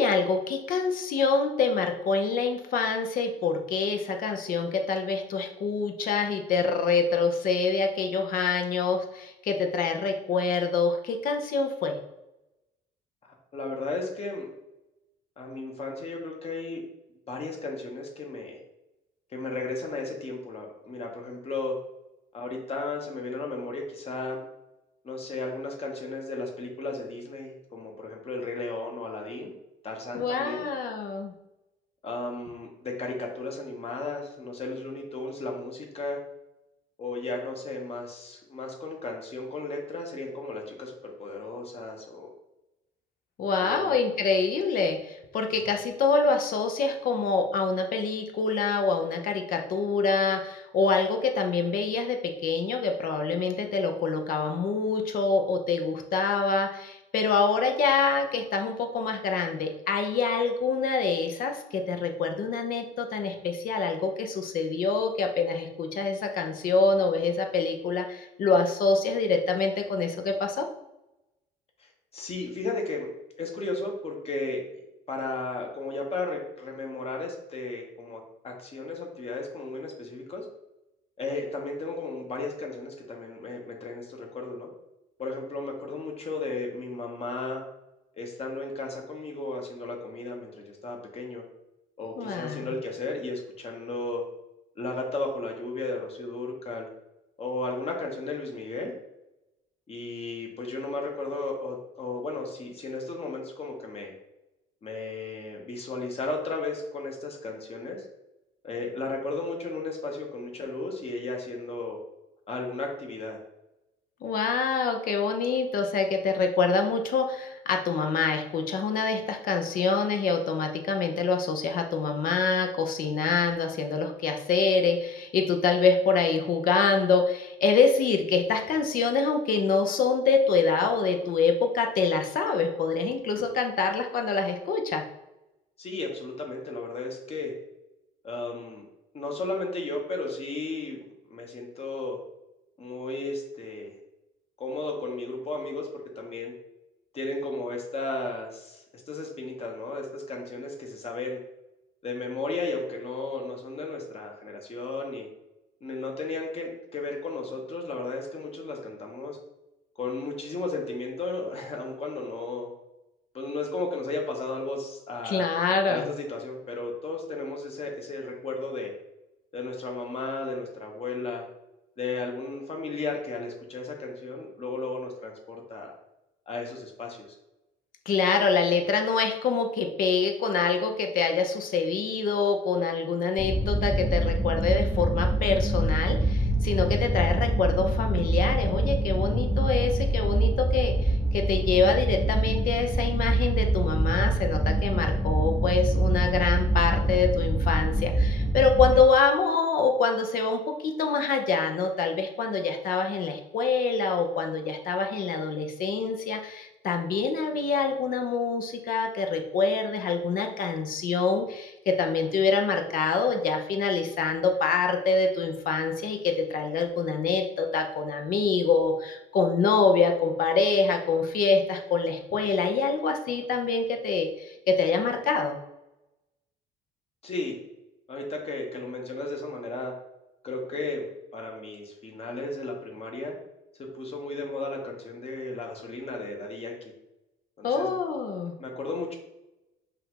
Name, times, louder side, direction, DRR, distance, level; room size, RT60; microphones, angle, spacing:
voice 1, 0.0-12.0 30.1-31.3 43.4-52.2 52.4-70.7 92.2-92.7 114.2-135.0 165.2-166.1 178.1-225.6 237.6-238.5, left 5 dB, 60° left, 5 dB, 0.7 m, -26 dB
voice 2, 13.5-14.5 15.4-16.8 17.3-18.6 19.3-21.7 22.3-24.4 25.0-29.5 29.8-30.6 32.0-36.2 37.0-42.3 43.6-43.9 71.8-73.1 73.4-74.6 75.1-80.4 81.2-84.7 85.2-87.6 88.2-91.4 92.0-94.2 94.7-96.9 97.4-98.9 99.9-104.1 104.8-108.1 108.6-112.0 112.5-113.4 135.8-137.5 138.2-138.8 139.1-141.0 141.3-142.2 142.8-144.0 144.6-145.9 146.2-146.5 147.1-151.4 152.0-155.3 155.8-159.4 160.0-162.7 163.3-168.9 169.5-171.4 172.0-175.9 176.5-177.3 227.2-227.6 228.1-229.9 230.4-231.1 231.3-233.3 233.8-236.8 237.6-237.9 238.6-239.2, left 3 dB, 35° left, 1 dB, 1.1 m, -34 dB
sound 1, 183.4-199.0, right 1 dB, 5° left, 0.5 m, -25 dB
5.5 x 2.5 x 3.7 m, 0.92 s
cardioid pair, 110°, 17 cm